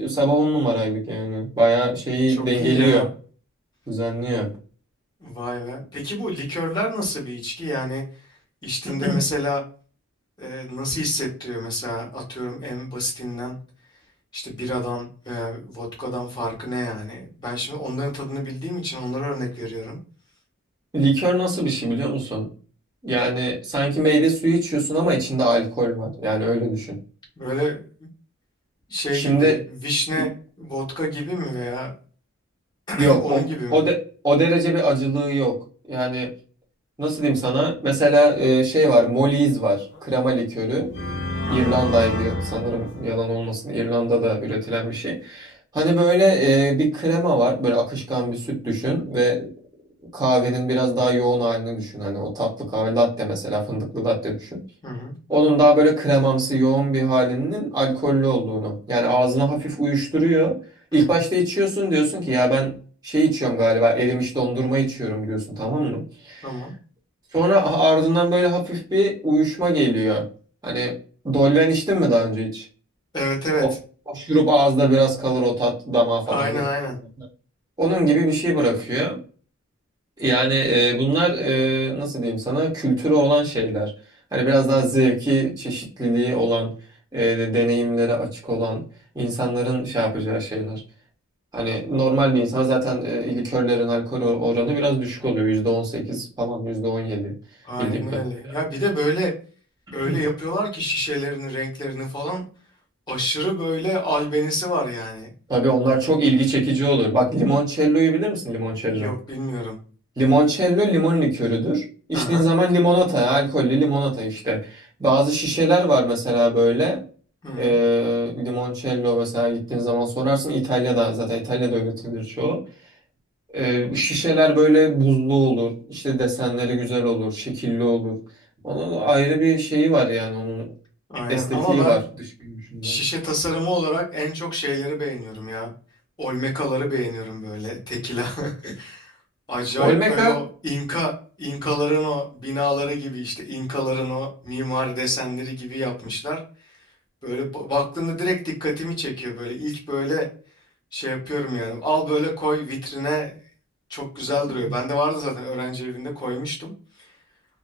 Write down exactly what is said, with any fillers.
Sabah on numaraydık yani. Bayağı şeyi Çok iyi dengeliyor. ya. Düzenliyor. Vay be. Peki bu likörler nasıl bir içki? Yani içtiğinde mesela e, nasıl hissettiriyor? Mesela atıyorum en basitinden işte biradan veya vodkadan farkı ne yani? Ben şimdi onların tadını bildiğim için onlara örnek veriyorum. Likör nasıl bir şey biliyor musun? Yani sanki meyve suyu içiyorsun ama içinde alkol var. Yani öyle düşün. Böyle şey gibi Şimdi vişne vodka gibi mi veya yok onun o gibi o mi? de o derece bir acılığı yok. Yani nasıl diyeyim sana? Mesela e, şey var, Molly's var. Krema likörü. İrlanda'ydı sanırım, yalan olmasın. İrlanda'da üretilen bir şey. Hani böyle e, bir krema var. Böyle akışkan bir süt düşün ve kahvenin biraz daha yoğun halini düşün. Hani o tatlı kahve latte, mesela fındıklı latte düşün. Hı hı. Onun daha böyle kremamsı yoğun bir halinin alkollü olduğunu. Yani ağzına hafif uyuşturuyor. İlk başta içiyorsun, diyorsun ki ya ben şey içiyorum galiba, erimiş dondurma içiyorum diyorsun, tamam mı? Tamam. Sonra ardından böyle hafif bir uyuşma geliyor. Hani dolven içtin mi daha önce hiç? Evet O, evet. o şurup ağızda biraz kalır, o tat damağa falan Aynen gelir. aynen. Onun gibi bir şey bırakıyor. Yani e, bunlar e, nasıl diyeyim sana, kültürü olan şeyler. Hani biraz daha zevki, çeşitliliği olan, e, deneyimlere açık olan insanların şey yapacağı şeyler. Hani normal bir insan zaten e, likörlerin alkol oranı biraz düşük oluyor. yüzde on sekiz falan, yüzde on yedi bildiğim Aynen öyle. kadarıyla. Ya bir de böyle öyle yapıyorlar ki şişelerini, renklerini falan aşırı böyle albenisi var yani. Tabii onlar çok ilgi çekici olur. Bak, limoncello'yu bilir misin, limoncello? Yok bilmiyorum. Limoncello limon likörüdür. İçtiğin Aha. zaman limonata, alkollü limonata işte. Bazı şişeler var mesela böyle. Hı hı. Ee, limoncello mesela gittiğin zaman sorarsın, İtalya'da, zaten İtalya'da üretilir çoğu. Ee, şişeler böyle buzlu olur. İşte desenleri güzel olur, şekilli olur. Onun ayrı bir şeyi var yani, onun Aynen. Ama estetiği ben var dış görünüşünde. şişe tasarımı olarak en çok şeyleri beğeniyorum ya. Olmekaları beğeniyorum böyle tekila. Acayip böyle Olmeca o İnka, İnkaların o binaları gibi işte İnkaların o mimari desenleri gibi yapmışlar. Böyle ba- baktığımda direkt dikkatimi çekiyor böyle. İlk böyle şey yapıyorum yani. Al böyle koy vitrine çok güzel duruyor. Bende vardı zaten öğrenci evinde koymuştum.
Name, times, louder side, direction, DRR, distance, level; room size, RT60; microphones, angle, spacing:
voice 1, 0.0-3.0 3.9-4.5 9.0-9.2 20.9-22.5 23.0-27.0 29.1-29.6 33.0-33.4 33.7-34.0 34.2-35.6 35.9-36.3 37.0-40.9 41.5-49.5 50.1-54.6 55.3-60.6 60.9-62.7 63.0-66.5 67.3-70.3 70.6-70.9 71.2-72.7 74.1-76.6 77.2-77.3 77.8-79.2 80.2-83.9 84.3-86.7 87.1-88.8 89.1-90.8 91.5-97.3 97.8-98.5 100.0-100.2 105.5-109.1 110.2-111.8 112.1-117.0 117.6-122.6 123.5-128.2 128.6-130.7 131.3-132.0 132.4-132.9 139.8-140.4, right 1 dB, 20° right, -3 dB, 0.9 m, -21 dB
voice 2, 2.3-3.1 5.2-8.0 8.6-9.6 10.4-13.5 14.3-20.0 27.4-28.1 28.9-30.3 30.6-31.9 32.9-33.8 41.5-41.8 54.8-55.1 60.9-61.0 66.4-66.7 73.1-73.6 76.3-77.0 97.6-99.3 99.9-102.5 103.1-105.3 108.9-109.8 112.1-112.5 117.4-117.7 131.1-132.0 132.8-135.7 136.2-139.1 139.5-141.1 141.4-146.4 147.2-150.3 150.9-153.4 153.9-156.7, equal, 20° left, -1 dB, 0.9 m, -27 dB
sound 1, 39.8-40.0 40.7-43.5, left 1 dB, 50° left, 0.6 m, -28 dB
2.5 x 2.5 x 2.3 m, 0.38 s
head